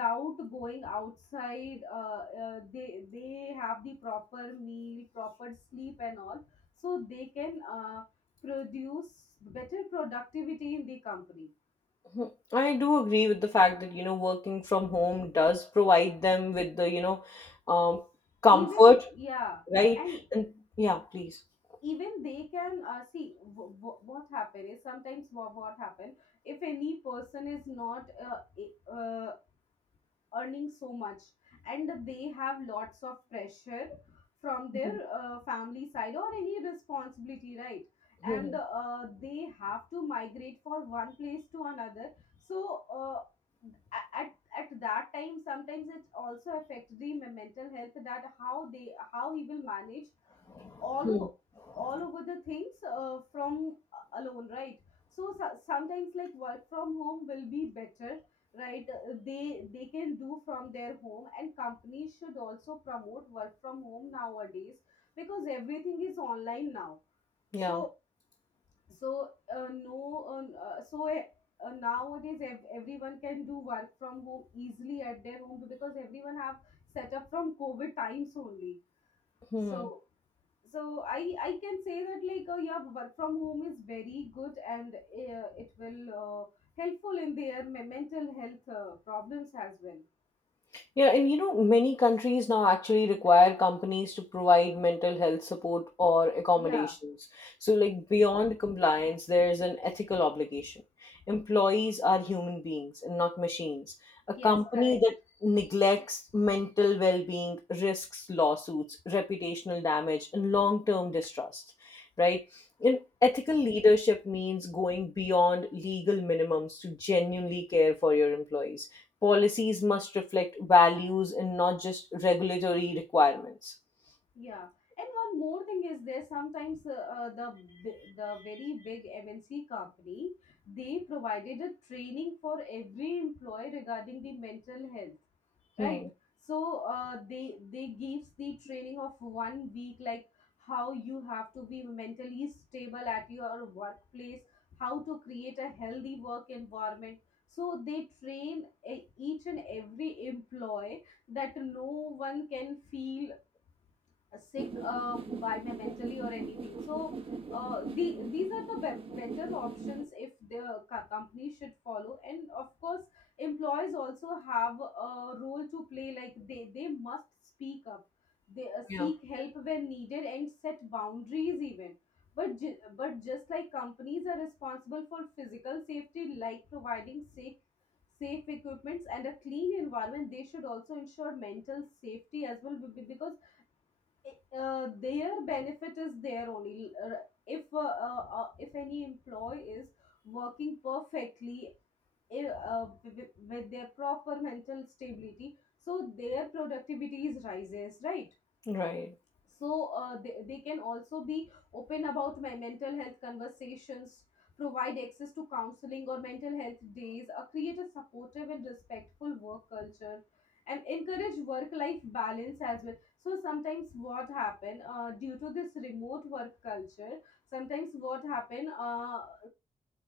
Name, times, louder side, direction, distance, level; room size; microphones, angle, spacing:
voice 1, 0.0-6.4 6.8-8.0 8.4-11.5 18.5-19.6 20.0-20.2 21.8-29.4 30.3-37.8 38.2-42.1 42.5-43.3 43.6-50.0 50.8-51.3 51.8-54.7 55.2-58.2 58.5-64.7 65.2-67.0 67.7-67.9 69.0-71.3 71.6-78.8 79.7-80.0 80.7-86.5 86.8-90.0 96.6-96.9 104.4-105.0 124.4-124.7 125.0-135.1 135.8-136.0 136.4-140.2 140.6-144.4 144.8-147.2 147.5-153.4 154.3-157.1 157.5-167.2 167.6-168.0 168.5-171.9 172.4-177.5 178.2-183.5 184.2-189.9 190.2-191.7 192.3-195.5 195.8-198.3 199.6-204.2 204.6-207.9 208.1-210.2 210.7-213.0 213.2-219.5, left 6 dB, 75° left, 1.9 m, -38 dB
voice 2, 12.1-18.1 18.4-19.0 19.7-20.4 20.8-21.4 38.2-38.5 50.5-50.7 51.0-51.3 67.5-67.8 79.5-79.9 90.7-96.9 97.3-100.7 101.0-105.1 105.4-123.7 135.8-136.0 168.9-169.1 198.7-199.1, left 3 dB, 30° left, 0.9 m, -27 dB
sound 1, 154.6-160.0, right 5 dB, 50° right, 1.2 m, -41 dB
8.3 x 3.2 x 4.3 m
cardioid pair, 120°, 12 cm